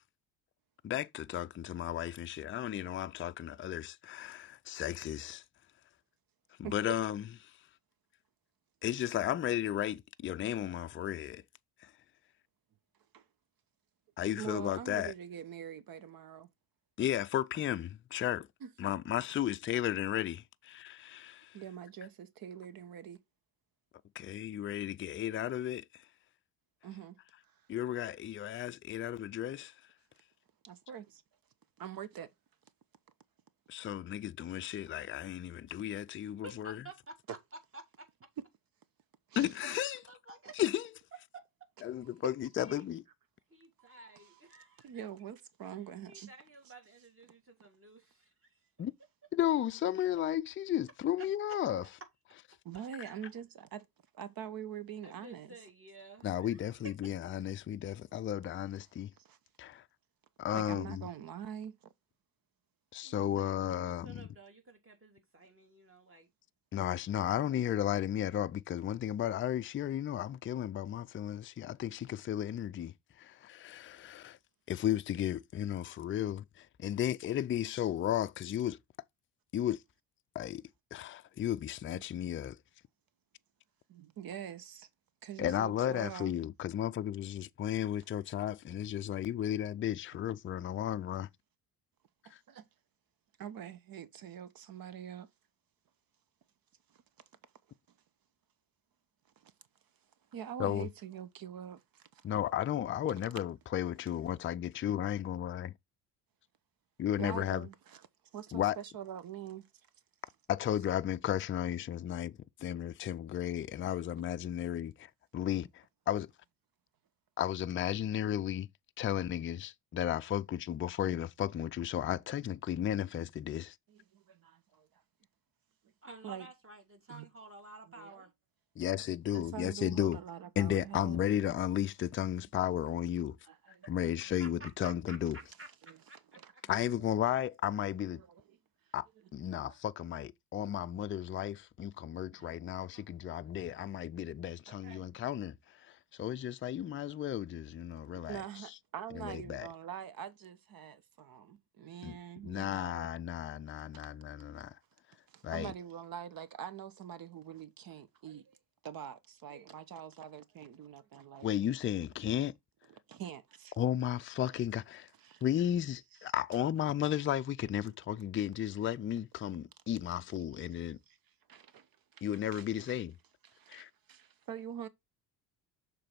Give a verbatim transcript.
Back to talking to my wife and shit. I don't even know why I'm talking to other sexes. But, um, it's just like, I'm ready to write your name on my forehead. How you feel well, about I'm that? I'm ready to get married by tomorrow. Yeah, four p.m. sharp. My my suit is tailored and ready. Yeah, my dress is tailored and ready. Okay, you ready to get ate out of it? Mm-hmm. You ever got your ass ate out of a dress? Of course. I'm worth it. So niggas doing shit like I ain't even do that to you before. That's what the fuck you telling me? He tight. Yo, what's wrong with him? He thought he was about to introduce you to some new. No, Summer, like she just threw me off. But I'm just, I, I thought we were being I honest. Said, yeah. Nah, we definitely being honest. We definitely, I love the honesty. Like um, I'm not gonna lie. So, uh, Shut up, though. You could have kept his excitement, you know, like. No, I no, I don't need her to lie to me at all because one thing about it, I already, she already know I'm killing about my feelings. She, I think she could feel the energy if we was to get, you know, for real, and then it'd be so raw because you was, you would, like, you would be snatching me up. Yes, cause and I love that for you because motherfuckers was just playing with your top, and it's just like you really that bitch for real, for in the long run. I would hate to yoke somebody up. Yeah, I would so, hate to yoke you up. No, I don't. I would never play with you once I get you. I ain't gonna lie. You would Why? Never have. What's so what? special about me? I told you I've been crushing on you since ninth, damn near tenth grade, and I was imaginarily, I was, I was imaginarily telling niggas that I fucked with you before even fucking with you. So I technically manifested this. I know like, that's right. The tongue hold a lot of power. Yes, it do. Yes, it do. And then I'm ready to unleash the tongue's power on you. I'm ready to show you what the tongue can do. I ain't even gonna lie. I might be the. I, nah, fuck I might. On my mother's life, you can merch right now. She could drop dead. I might be the best tongue you encounter. So it's just like you might as well just, you know, relax. Nah, I'm not even back. gonna lie. I just had some, man. Nah, nah, nah, nah, nah, nah, nah. Like, I'm not even gonna lie. Like, I know somebody who really can't eat the box. Like, my child's father can't do nothing. Like, wait, you saying can't? Can't. Oh my fucking God. Please, on my mother's life, we could never talk again. Just let me come eat my food, and then you would never be the same. So you hungry?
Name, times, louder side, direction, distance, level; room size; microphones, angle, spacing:
voice 1, 0.8-5.4 6.6-7.6 8.8-11.4 11.8-11.9 14.2-15.1 17.0-18.5 18.8-21.6 24.2-26.0 27.7-29.7 33.7-36.8 39.4-40.0 40.6-40.8 41.8-43.0 48.8-48.9 49.3-51.8 56.2-59.1 59.6-59.8 60.4-61.1 62.9-64.3 66.7-74.4 74.7-78.8 79.5-79.8 80.3-80.6 80.9-82.6 85.4-91.3 92.3-92.4 100.6-100.9 102.2-105.7 107.0-107.6 108.5-108.8 110.5-116.3 117.4-118.7 119.0-123.8 128.8-130.2 130.6-133.4 133.9-135.4 136.7-138.2 138.9-139.1 139.3-148.4 149.1-149.7 152.0-152.2 152.4-154.8 155.4-155.7 161.4-162.5 163.8-165.1 165.4-171.0 172.2-173.1 173.7-173.9, left 11 dB, 25° left, 0.4 m, -34 dB
voice 2, 14.4-16.5 18.6-18.7 21.5-23.2 26.8-27.6 30.6-31.2 31.8-32.3 37.3-37.4 39.3-39.5 43.8-46.3 52.6-53.9 54.1-55.5 59.2-59.4 60.5-61.8 81.9-82.0 83.9-84.9 85.2-86.3 92.2-92.7 93.4-95.3 96.9-97.0 99.4-99.5 100.3-102.2 107.2-108.0 108.3-109.7 123.9-124.9 126.2-126.5 127.1-127.3 128.0-128.1 129.3-131.3 133.5-134.1 135.9-136.0 136.3-136.5 136.9-137.0 138.1-138.4 139.6-139.8 142.7-143.0 144.8-145.1 148.2-153.1 153.9-154.1 155.3-158.6 158.8-161.5 163.1-163.8 165.2-165.4 170.5-170.7 171.1-171.2 171.5-172.2 172.5-172.9 173.4-174.9, right 9 dB, 45° right, 0.9 m, -45 dB
voice 3, 36.4-37.4 37.7-38.1 39.6-39.8 40.1-40.5 41.3-41.4 42.7-42.8 43.5-45.0 46.1-48.6 53.0-53.2 55.0-57.4 63.0-66.3 126.0-128.3 134.4-136.6, right 2 dB, 25° right, 2.9 m, -52 dB
6.6 x 3.4 x 5.8 m
hypercardioid pair, 60°, 49 cm